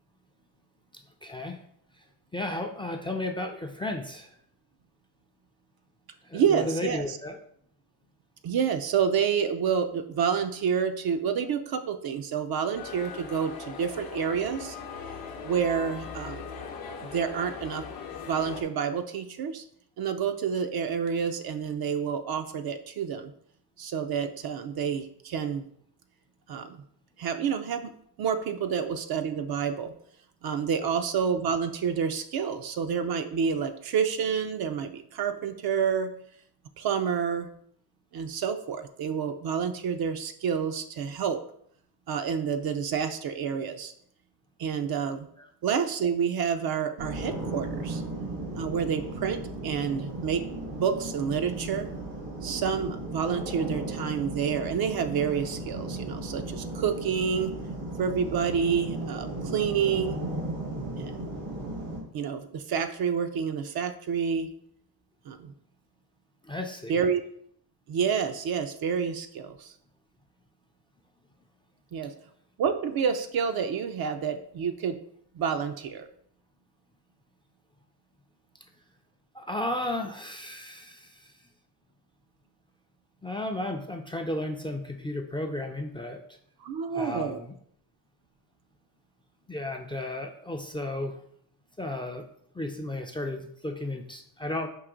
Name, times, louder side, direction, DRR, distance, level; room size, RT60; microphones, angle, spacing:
voice 1, 1.2-1.6 2.3-4.3 6.2-7.4 66.4-67.0 79.3-81.3 83.2-86.2 86.9-87.5 89.5-91.2 91.8-92.2 92.5-94.7, left 1 dB, 10° left, 3 dB, 0.4 m, -34 dB
voice 2, 6.3-7.2 8.4-14.7 15.4-16.4 17.0-17.8 18.3-19.6 20.0-23.3 23.8-25.6 26.5-26.8 27.2-27.9 28.2-29.9 30.4-36.1 36.8-37.5 38.1-41.4 42.1-43.9 44.6-45.3 45.6-48.0 48.5-50.4 50.7-51.9 52.4-57.6 58.0-60.2 61.0-61.4 62.1-64.5 65.3-65.5 66.9-67.2 67.9-69.7 71.9-72.1 72.6-75.0 75.3-76.1 86.6-87.4, right 7 dB, 60° right, 7 dB, 0.6 m, -29 dB
sound 1, 12.7-18.6, left 5 dB, 55° left, 0.8 m, -40 dB
sound 2, 47.0-62.0, right 2 dB, 85° right, 1.7 m, -35 dB
4.7 x 2.6 x 3.8 m, 0.65 s
cardioid pair, 85°, 42 cm